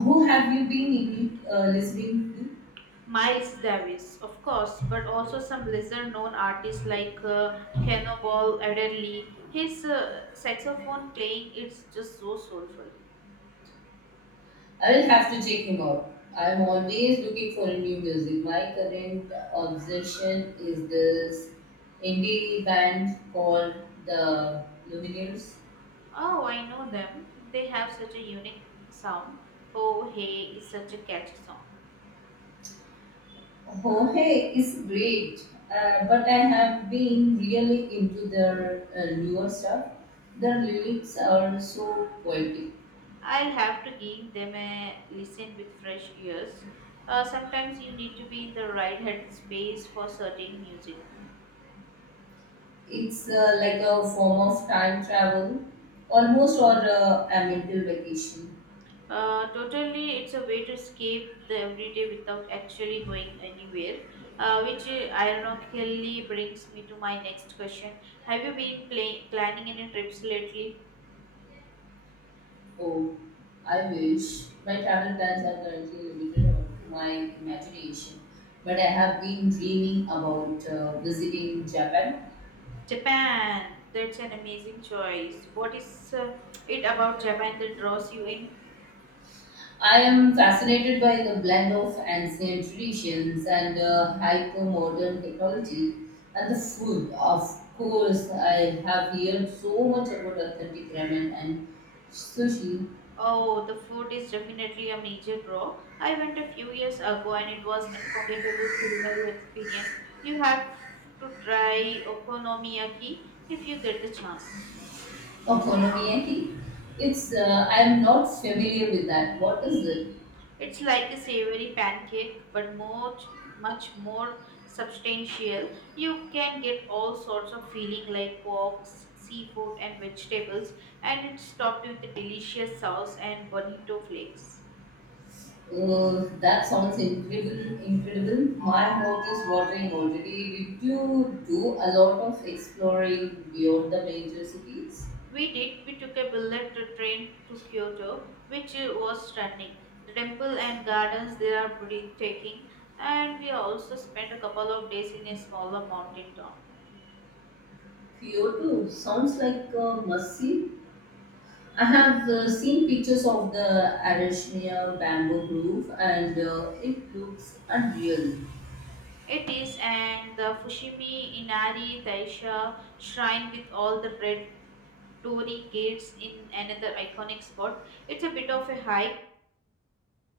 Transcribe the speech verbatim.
Who have you been uh, listening to? Miles Davis, of course, but also some lesser known artists like uh, Cannonball Adderley. His uh, saxophone playing it's just so soulful. I will have to check him out. I'm always looking for new music. My current obsession is this indie band called the Lumineers. Oh, I know them. They have such a unique sound. Oh, hey, is such a catchy song. Oh, hey, it's great. Uh, but I have been really into their uh, newer stuff. Their lyrics are so poetic. I'll have to give them a listen with fresh ears. Uh, sometimes you need to be in the right headspace for certain music. It's uh, like a form of time travel, almost, or uh, a mental vacation. Uh, totally, it's a way to escape the everyday without actually going anywhere, uh, which uh, ironically brings me to my next question. Have you been play- planning any trips lately? Oh, I wish. My travel plans are currently limited to my imagination, but I have been dreaming about uh, visiting Japan. Japan, that's an amazing choice. What is uh, it about Japan that draws you in? I am fascinated by the blend of ancient traditions and uh, hyper modern technology and the food. Of course, I have heard so much about authentic ramen and sushi. Oh, the food is definitely a major draw. I went a few years ago and it was unforgettable culinary experience. You have to try okonomiyaki if you get the chance. Okonomiyaki. It's uh, I am not familiar with that. What is it? It's like a savory pancake, but much, much more substantial. You can get all sorts of filling like pork, seafood, and vegetables, and it's topped with a delicious sauce and bonito flakes. Uh, that sounds incredible. Incredible. My mouth is watering already. Did you do a lot of exploring beyond the major cities? We did. We took a bullet train to Kyoto, which uh, was stunning. The temple and gardens there are breathtaking, and we also spent a couple of days in a smaller mountain town. Kyoto sounds like a must see. I have uh, seen pictures of the Arashniya bamboo grove and uh, it looks unreal. It is, and the Fushimi Inari Taisha shrine with all the red torii gates in another iconic spot. It's a bit of a hike,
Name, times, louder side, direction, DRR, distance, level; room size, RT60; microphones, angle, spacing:
voice 1, 0.0-2.5 4.8-4.9 7.7-7.9 14.8-15.9 16.3-21.3 22.0-23.7 24.1-24.6 24.9-25.4 33.8-35.3 35.7-39.8 40.4-42.5 52.9-55.6 56.1-58.3 72.8-73.0 73.7-74.4 74.7-76.6 76.9-77.9 78.6-82.1 88.2-88.3 89.8-95.9 96.3-97.4 97.8-101.5 102.4-102.8 107.9-109.3 109.6-109.9 115.5-116.4 117.0-120.0 135.7-144.4 144.7-144.8 158.2-160.6 161.8-167.3 167.7-168.3 169.6-169.8, left 1 dB, 45° right, -3 dB, 1.0 m, -25 dB
voice 2, 3.1-4.0 4.5-7.5 7.8-9.2 9.5-11.7 11.9-12.9 26.1-27.9 28.1-28.5 29.0-29.3 29.7-30.6 31.1-31.2 31.5-31.6 43.2-45.5 45.8-46.5 47.1-49.1 49.5-50.8 59.1-61.2 61.5-64.0 64.4-67.3 67.6-67.9 68.3-70.7 82.9-83.7 83.9-85.8 86.1-86.3 86.7-88.5 103.2-103.6 103.9-105.7 106.0-109.8 110.2-110.6 111.4-113.1 113.6-114.4 120.6-122.3 122.5-123.1 123.6-124.3 125.0-125.7 126.0-128.7 129.3-130.6 131.0-134.2 145.3-145.7 146.1-147.2 147.7-148.2 148.5-149.7 150.2-152.6 153.0-154.3 154.6-156.1 156.4-156.5 169.3-172.7 173.0-174.4 175.2-177.7 178.2-179.1, right 4 dB, 75° right, 3 dB, 0.4 m, -30 dB
4.2 x 2.3 x 2.6 m, 0.64 s
head